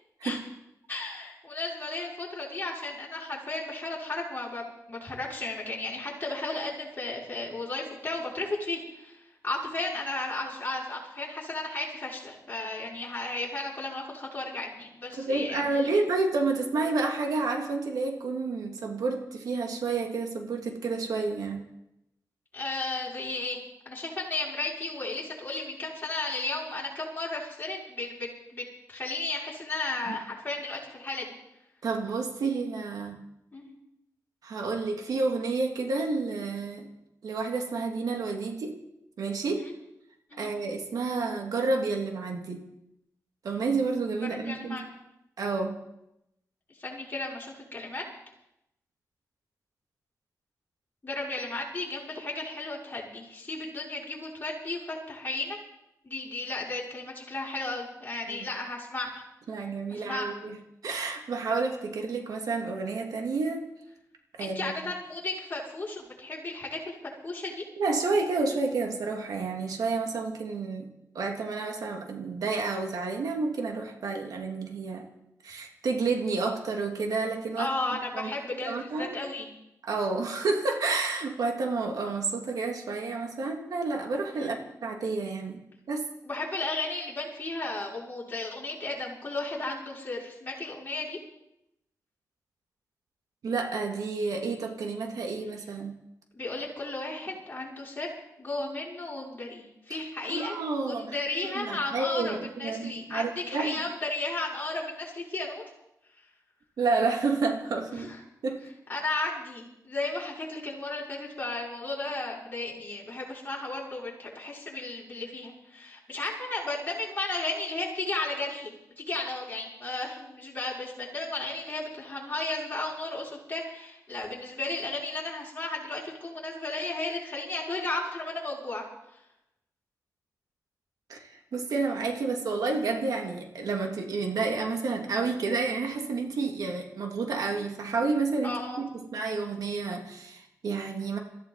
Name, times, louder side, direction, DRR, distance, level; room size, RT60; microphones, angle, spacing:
voice 1, 0.9-16.0 22.5-23.6 23.8-31.3 33.5-33.8 39.5-39.7 40.3-40.5 44.2-45.0 46.8-48.0 51.0-55.6 56.0-59.2 59.9-60.3 64.4-67.6 77.6-79.5 84.3-84.6 86.2-91.2 96.3-98.1 98.4-100.6 100.9-105.6 108.0-108.2 108.9-128.8 129.1-129.2 138.4-138.8, left 2 dB, 30° left, -5 dB, 6.1 m, -34 dB
voice 2, 15.2-21.6 31.8-33.2 34.4-36.9 37.2-38.8 39.2-39.6 40.4-42.6 43.4-44.8 45.4-45.8 58.3-58.4 59.5-60.6 60.8-63.6 64.3-64.7 67.8-70.9 71.1-75.1 75.4-77.7 78.2-79.2 79.8-85.6 85.9-86.0 93.4-95.9 100.3-101.2 101.4-103.8 106.8-108.1 108.4-108.6 131.1-141.2, right 3 dB, 90° right, 3 dB, 2.3 m, -30 dB
22.5 x 15.5 x 4.1 m, 0.85 s
wide cardioid pair, 100°, 6 cm